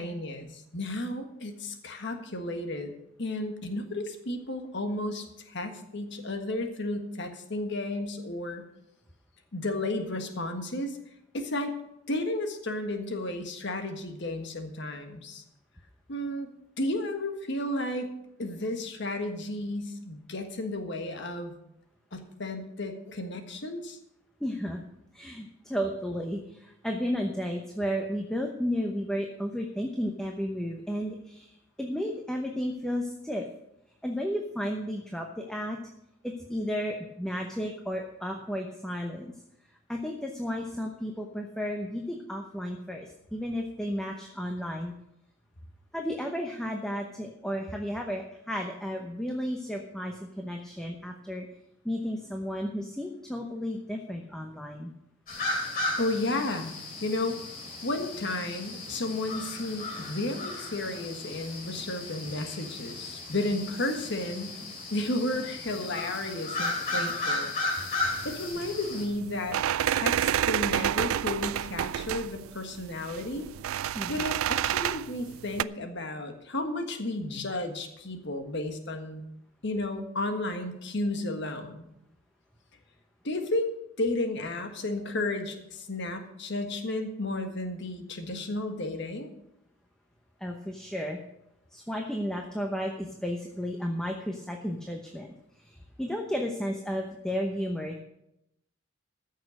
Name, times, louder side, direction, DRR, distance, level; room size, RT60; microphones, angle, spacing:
voice 1, 0.0-2.9 3.2-8.6 9.5-11.0 11.3-11.7 12.1-15.4 16.1-16.5 16.8-18.1 18.4-21.6 22.1-24.0 56.0-57.4 57.8-64.5 64.9-67.5 68.2-69.6 69.9-73.5 74.1-79.2 79.6-81.9 83.2-89.3, left 2 dB, 60° left, 6 dB, 1.5 m, -33 dB
voice 2, 24.4-24.8 25.1-31.5 31.8-33.5 34.0-35.8 36.2-39.3 39.9-44.9 45.9-51.5 51.8-54.9 73.9-74.2 90.4-91.2 91.7-95.3 95.6-98.0, equal, 5° left, 2 dB, 0.9 m, -33 dB
sound 1, 55.3-69.0, left 2 dB, 45° left, 2.9 m, -35 dB
sound 2, 68.0-75.6, right 10 dB, 90° right, 0.3 m, -30 dB
14.5 x 6.5 x 6.5 m, 0.84 s
head